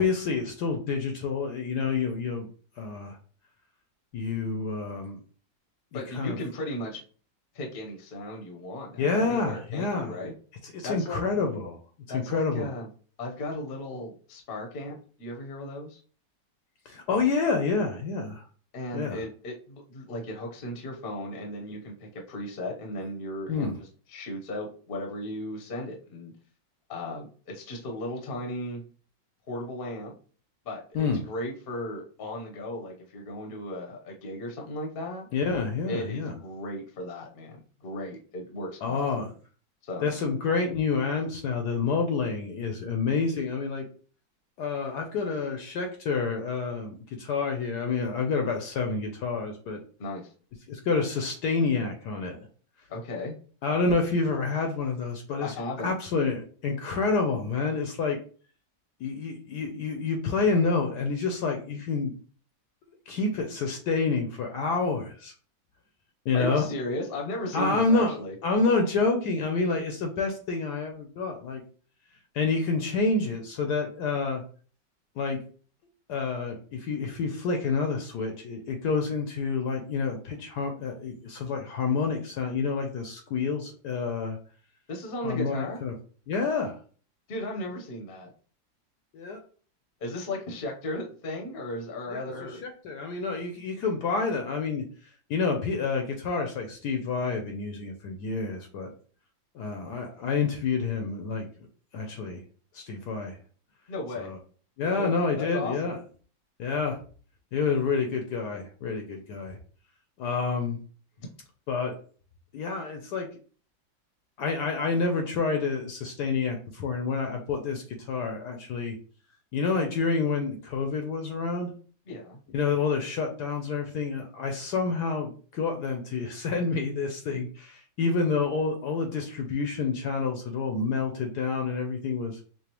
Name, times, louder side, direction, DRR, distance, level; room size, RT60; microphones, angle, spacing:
voice 1, 0.0-2.5 2.8-3.2 4.1-5.2 5.9-6.4 9.0-10.2 10.7-11.8 12.1-12.7 16.9-18.4 18.9-19.2 23.5-23.8 30.9-31.2 35.3-36.3 38.8-39.3 40.0-43.9 44.6-49.8 50.7-52.4 53.6-55.5 55.8-58.2 59.0-62.1 63.1-65.3 66.3-66.6 67.5-71.6 72.3-74.4 75.2-75.4 76.1-84.4 85.2-85.9 86.3-86.8 89.1-89.4 92.1-92.2 92.6-94.9 95.3-98.9 99.5-101.5 101.9-102.4 102.7-103.4 104.2-104.4 104.8-106.0 106.6-107.0 107.5-109.6 110.2-110.8 111.7-112.0 112.5-113.3 114.4-119.0 119.5-121.7 122.5-132.4, left 4 dB, 70° left, 4 dB, 1.1 m, -28 dB
voice 2, 5.9-7.0 7.5-10.3 10.8-11.2 12.1-12.9 13.2-16.0 18.7-26.3 26.9-28.8 29.5-30.1 30.6-35.3 35.9-39.1 39.8-40.1 50.0-50.3 52.9-53.3 55.4-55.9 66.3-68.3 84.9-85.8 87.3-88.3 90.0-92.6 103.9-104.3 104.8-105.9 111.2-111.3 122.1-122.4, left 1 dB, 45° left, 1 dB, 0.7 m, -36 dB
5.9 x 2.0 x 2.9 m, 0.41 s
omnidirectional pair, 2.0 m